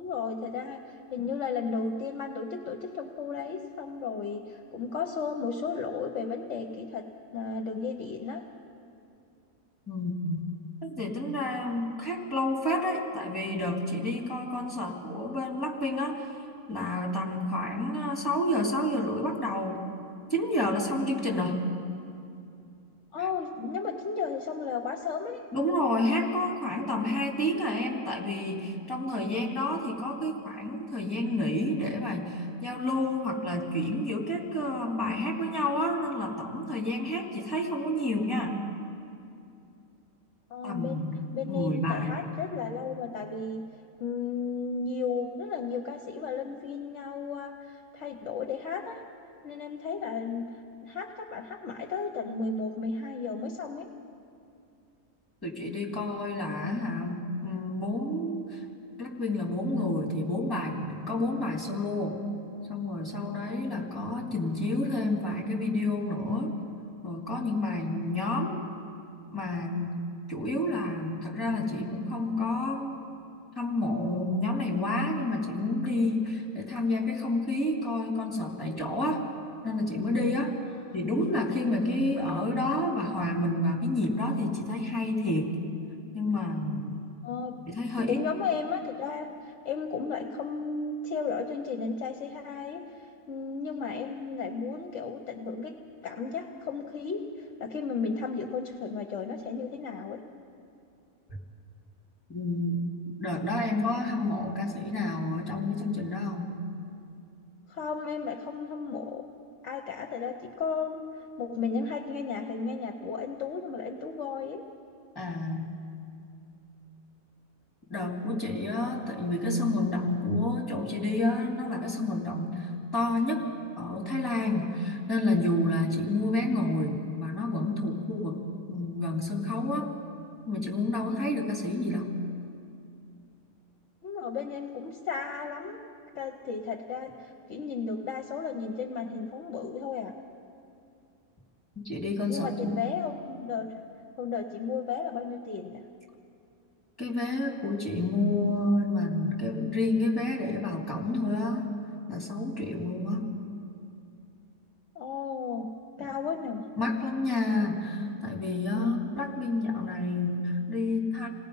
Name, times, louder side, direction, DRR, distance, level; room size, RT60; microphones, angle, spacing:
voice 1, 0.0-7.1 7.3-8.4 23.1-25.4 40.5-41.1 41.3-43.6 44.0-49.0 49.4-50.5 50.8-53.9 80.6-81.0 87.2-87.6 88.0-95.7 96.0-100.2 107.7-109.2 109.6-114.6 134.0-135.8 136.1-140.1 142.3-143.8 144.2-145.8 154.9-155.7 156.0-156.6 158.7-159.1, left 5 dB, 65° left, 4 dB, 1.2 m, -34 dB
voice 2, 9.9-10.5 10.8-16.3 16.7-19.8 20.3-21.6 25.5-38.6 40.6-42.3 55.4-58.6 59.0-62.2 62.7-66.5 67.0-68.6 69.3-69.9 70.3-73.0 73.6-79.3 79.6-80.5 80.9-85.6 86.1-87.1 87.7-88.2 102.3-102.8 103.2-106.5 115.1-115.8 117.9-123.5 123.8-129.9 130.5-132.1 141.8-142.7 147.0-151.7 152.1-153.3 156.0-156.1 156.8-161.3, left 2 dB, 15° left, -2 dB, 2.9 m, -29 dB
28.0 x 18.5 x 5.4 m, 2.6 s
omnidirectional pair, 1.4 m